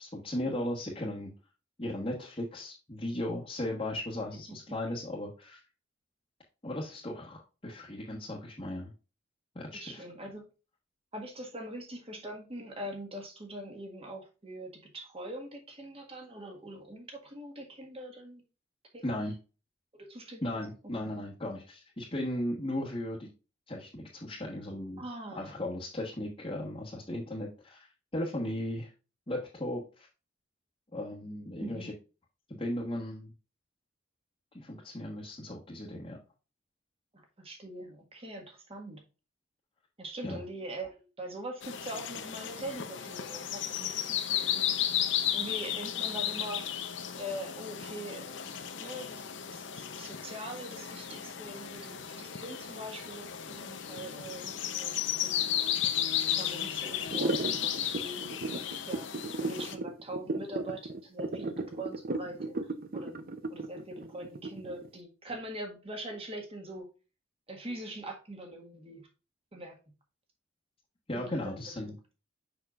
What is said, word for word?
Es funktioniert alles. Sie können ihre Netflix-Video sehen beispielsweise, das ist was Kleines, aber, aber das ist doch befriedigend, sage ich mal. Ja. Wertstiftend. Also habe ich das dann richtig verstanden, ähm, dass du dann eben auch für die Betreuung der Kinder dann oder, oder Unterbringung der Kinder dann tätig Nein, oder zuständig bist? nein, nein, nein, nein, gar nicht. Ich bin nur für die Technik zuständig, so Ah, einfach alles Technik, ähm, das heißt Internet, Telefonie, Laptop, ähm, irgendwelche Verbindungen, die funktionieren müssen, so diese Dinge, ja. ach, verstehe. Okay, interessant. Ja, stimmt. Ja. Und die, äh, bei sowas gibt es ja auch nochmal eine Handyverbindung. Irgendwie denkt man dann immer, äh, oh, okay, ne, das Soziale, das Wichtigste, irgendwie Kind zum Beispiel, das auf jeden Fall äh, ja, wie schon gesagt, tausend Mitarbeiter, sehr viele Betreuungsbereiche oder, oder sehr viele betreute Kinder, die kann man ja wahrscheinlich schlecht in so äh, physischen Akten dann irgendwie bemerken. Ja, genau, das sind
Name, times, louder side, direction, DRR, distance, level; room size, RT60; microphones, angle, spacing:
voice 1, 0.0-1.3 1.8-5.6 6.6-8.9 9.5-10.0 19.0-19.3 20.4-23.3 23.7-25.0 25.3-28.9 29.3-30.1 30.9-31.9 32.5-33.3 34.5-36.2 40.2-40.4 71.1-71.9, left 1 dB, 25° left, -5 dB, 1.3 m, -36 dB
voice 2, 9.8-10.5 11.1-18.4 18.9-19.0 19.9-20.4 25.0-25.5 31.6-31.9 37.1-39.0 40.0-44.8 45.3-46.6 47.2-49.2 49.5-55.7 56.4-58.3 58.9-59.1 59.4-63.1 63.5-66.9 67.5-69.0 69.5-69.8 71.2-71.9, right 1 dB, 30° right, 2 dB, 1.6 m, -43 dB
sound 1, 41.6-59.8, left 10 dB, 65° left, 0.7 m, -34 dB
sound 2, 57.1-64.9, right 2 dB, 50° right, 0.6 m, -35 dB
6.9 x 5.7 x 2.4 m, 0.32 s
head